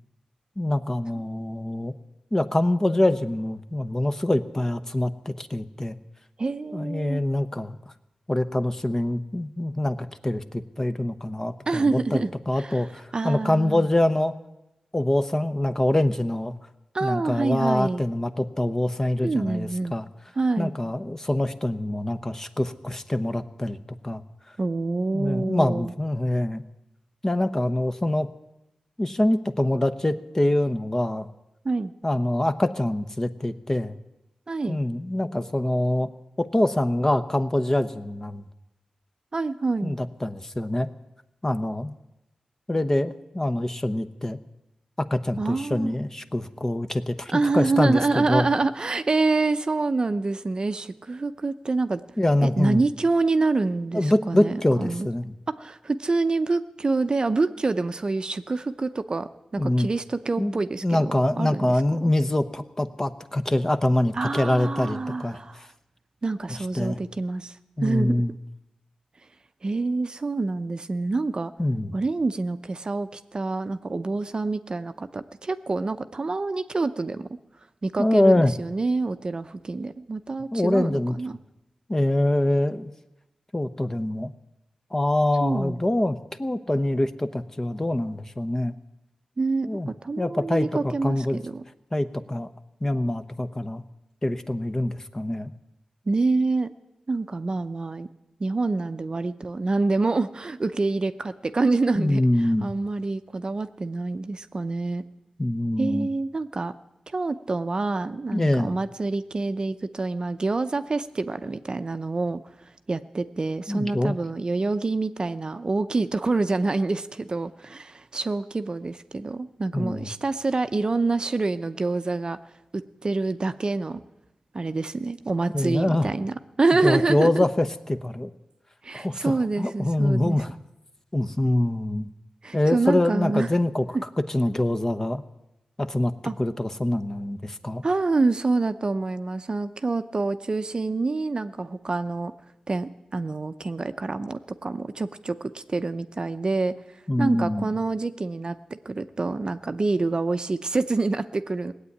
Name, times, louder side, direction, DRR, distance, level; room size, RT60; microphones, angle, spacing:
voice 1, 0.6-1.9 2.3-6.0 6.7-7.8 8.3-14.3 14.9-16.6 17.0-20.1 20.6-23.8 24.0-24.2 25.1-26.6 27.2-28.3 29.0-31.3 32.0-34.0 34.7-36.1 36.4-38.4 39.8-40.9 41.4-41.9 42.7-44.4 45.0-48.5 52.2-52.8 53.9-55.3 59.6-59.9 60.4-60.6 60.8-65.4 66.7-67.0 67.8-68.3 71.6-71.9 78.0-78.5 80.5-81.1 81.9-82.9 83.5-84.3 84.9-88.7 89.6-89.9 90.2-91.4 91.9-92.5 92.8-93.8 94.2-95.5 102.0-102.7 105.4-106.1 108.3-108.7 113.7-114.1 119.7-120.1 125.5-126.1 126.8-128.3 128.9-130.5 131.1-132.1 132.5-135.2 135.8-136.1 136.4-137.8 147.1-147.7, left 1 dB, 20° left, 10 dB, 0.9 m, -24 dB
voice 2, 6.4-7.2 11.7-12.8 13.1-13.9 16.9-18.0 19.2-20.0 20.4-20.7 24.6-25.9 31.6-31.9 34.5-34.8 39.3-40.0 45.4-45.9 47.3-52.0 52.6-55.1 55.6-62.1 64.1-65.7 66.2-67.6 67.8-68.2 69.6-71.5 71.9-77.3 77.8-81.4 85.4-85.8 89.4-91.6 96.1-96.7 97.1-98.1 98.4-105.0 105.8-106.7 107.1-112.4 112.9-122.4 122.7-124.0 124.5-127.4 128.8-130.4 132.4-133.5 133.9-134.0 136.2-136.3 137.8-142.3 142.7-146.7 147.2-148.6 148.8-151.7, right 3 dB, 40° right, 10 dB, 0.7 m, -27 dB
18.0 x 8.2 x 9.8 m, 0.93 s
cardioid pair, 70°, 2 cm